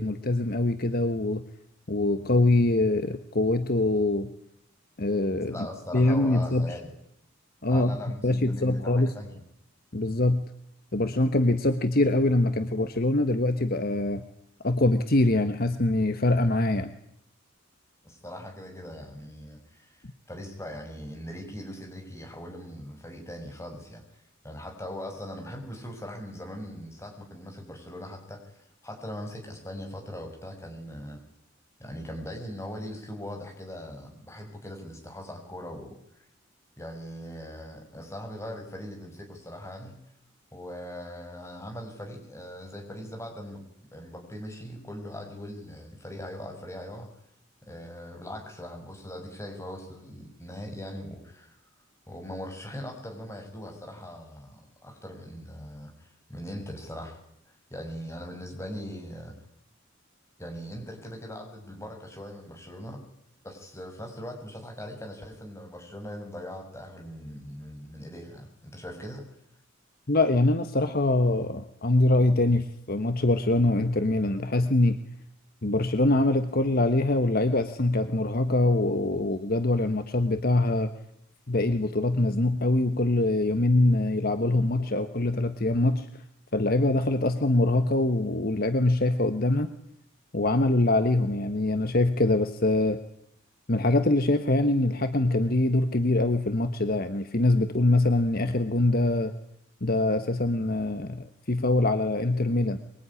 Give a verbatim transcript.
ملتزم قوي كده و- وقوي، آه، قوته، آه، لا الصراحة بيعمل ما هو يتصابش. خيالي. اه اه، لا لا، مبقاش فيلم يتصاب حاجة خالص. تانية. بالظبط. في برشلونة كان بيتصاب كتير قوي لما كان في برشلونة، دلوقتي بقى اقوى بكتير، يعني حاسس اني فارقة معاه يعني. الصراحة كده كده يعني. باريس بقى يعني انريكي لويس انريكي حوله من فريق تاني خالص يعني. يعني حتى هو اصلا انا بحب لويس صراحة من زمان، من ساعة ما كان ماسك برشلونة حتى. حتى لما مسك اسبانيا فترة وبتاع كان يعني كان باين ان هو ليه اسلوب واضح كده، بحبه كده في الاستحواذ على الكورة و يعني الصراحة بيغير الفريق اللي بيمسكه الصراحة يعني. وعمل فريق آه، زي باريس ده بعد ما مبابي مشي كله قاعد يقول الفريق هيقع الفريق هيقع. آه، بالعكس بقى، بص ده اديك شايف اهو وصل النهائي يعني و- وهم مرشحين اكتر انهم ياخدوها الصراحه، اكتر من آه، من انتر الصراحه. يعني انا بالنسبه لي آه، يعني انتر كده كده عدت بالبركه شويه من برشلونه. بس في نفس الوقت مش هضحك عليك، انا شايف ان برشلونه هي اللي مضيعه التاهل من من من ايديها يعني. انت شايف كده؟ لا يعني انا الصراحة عندي رأي تاني في ماتش برشلونة وانتر ميلان ده. حاسس ان برشلونة عملت كل اللي عليها، واللعيبة اساسا كانت مرهقة، و- وجدول الماتشات بتاعها باقي البطولات مزنوق قوي، وكل يومين يلعبوا لهم ماتش او كل ثلاث ايام ماتش. فاللعيبة دخلت اصلا مرهقة، واللعيبة مش شايفة قدامها، وعملوا اللي عليهم. يعني انا شايف كده. بس من الحاجات اللي شايفها يعني ان الحكم كان ليه دور كبير قوي في الماتش ده. يعني في ناس بتقول مثلا ان اخر جون ده ده اساسا آه، في فاول على انتر ميلان.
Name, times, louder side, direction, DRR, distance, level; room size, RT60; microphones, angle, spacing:
voice 1, 0.0-1.4 1.9-4.3 5.0-5.5 5.9-6.7 7.6-8.0 8.2-9.1 9.9-10.5 10.9-14.2 14.6-16.9 70.1-75.0 75.6-80.9 81.5-86.1 86.5-89.7 90.3-93.0 93.7-99.3 99.8-102.8, left 2 dB, 50° left, 8 dB, 1.4 m, -24 dB
voice 2, 5.5-6.9 7.7-9.4 18.0-24.0 24.4-28.4 28.8-31.2 31.8-36.3 36.8-40.0 40.5-43.6 43.9-47.1 47.6-51.5 52.1-57.2 57.5-59.3 60.4-63.0 63.4-69.3, equal, 15° left, 2 dB, 6.5 m, -40 dB
24.5 x 23.5 x 10.0 m, 0.74 s
head